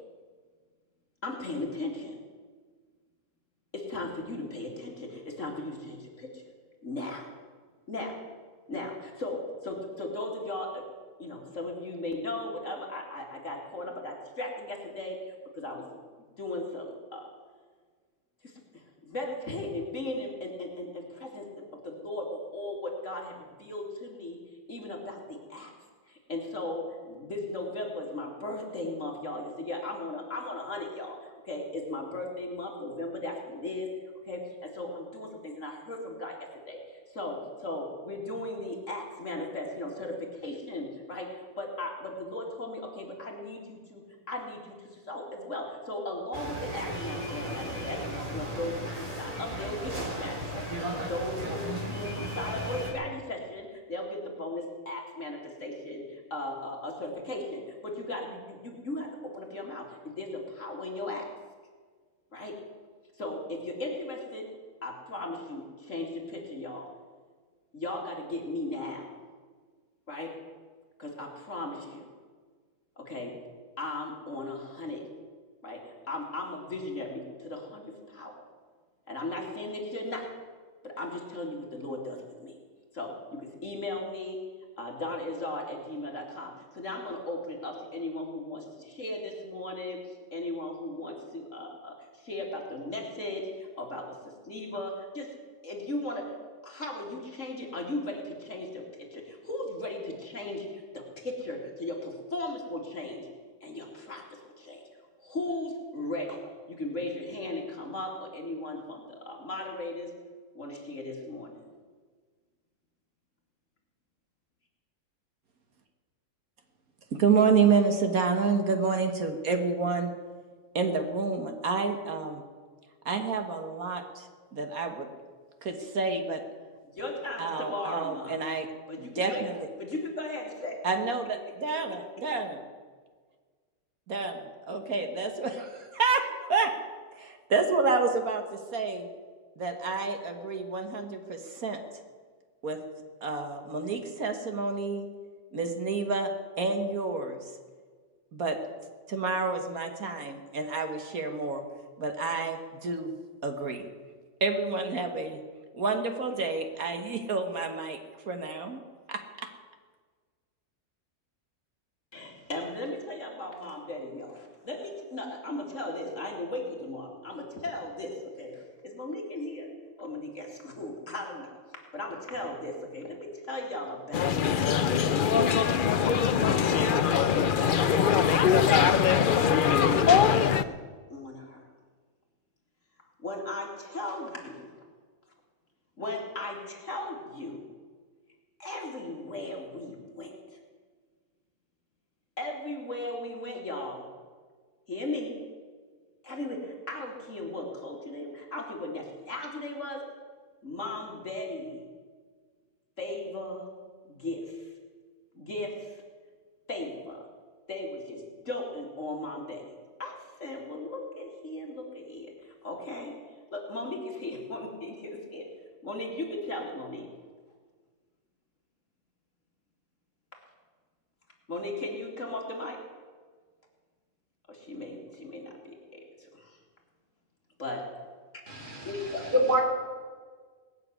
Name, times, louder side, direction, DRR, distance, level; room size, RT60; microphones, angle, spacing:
voice 1, 1.2-2.1 3.7-6.4 6.8-7.3 7.9-8.2 8.7-10.8 11.2-15.9 16.2-17.3 18.4-21.5 21.8-24.4 24.7-25.7 26.1-33.9 34.2-61.3 62.3-62.6 63.2-64.5 64.8-66.9 67.7-69.1 70.1-70.3 71.0-72.0 73.0-73.4 73.8-75.1 75.6-78.4 79.1-80.3 80.8-82.6 82.9-84.4 84.8-90.0 90.3-94.2 94.4-95.3 95.6-96.3 96.6-103.3 103.6-104.2 104.6-104.8 105.2-110.1 110.5-111.7 126.8-128.4 128.9-129.4 129.8-130.8 131.9-132.0 162.1-169.7 170.0-171.5 171.9-174.7 176.2-179.3 179.7-180.7 181.1-181.7 183.2-184.7 186.0-187.6 188.6-190.3 192.4-194.1 194.9-195.4 196.2-200.0 200.6-201.8 203.0-203.7 204.0-204.7 205.3-206.0 206.7-207.2 207.7-209.6 210.0-213.1 213.5-215.5 215.8-217.1 221.5-222.8 224.5-226.6 227.6-227.8 228.8-229.2, left 2 dB, 50° left, 0 dB, 3.0 m, -37 dB
sound 1, 46.3-52.9, right 1 dB, 25° right, 2.6 m, -35 dB
voice 2, 117.1-120.1 120.8-122.4 123.1-125.1 125.6-126.4 127.4-128.7 129.0-129.7 130.8-132.6 134.1-136.2 136.5-136.7 137.1-139.1 139.6-141.8 142.6-142.8 143.2-145.1 145.5-146.3 146.6-147.4 148.3-148.6 149.1-151.6 152.0-153.1 153.4-153.9 154.4-155.4 155.7-158.0 158.3-158.8 159.1-159.2, right 4 dB, 65° right, 6 dB, 1.9 m, -29 dB
sound 2, 174.1-180.6, left 7 dB, 70° left, 0.4 m, -22 dB
voice 3, 228.5-228.9 229.3-229.6, equal, 85° right, 0 dB, 4.1 m, -25 dB
20.5 x 6.8 x 9.5 m, 1.5 s
omnidirectional pair, 1.6 m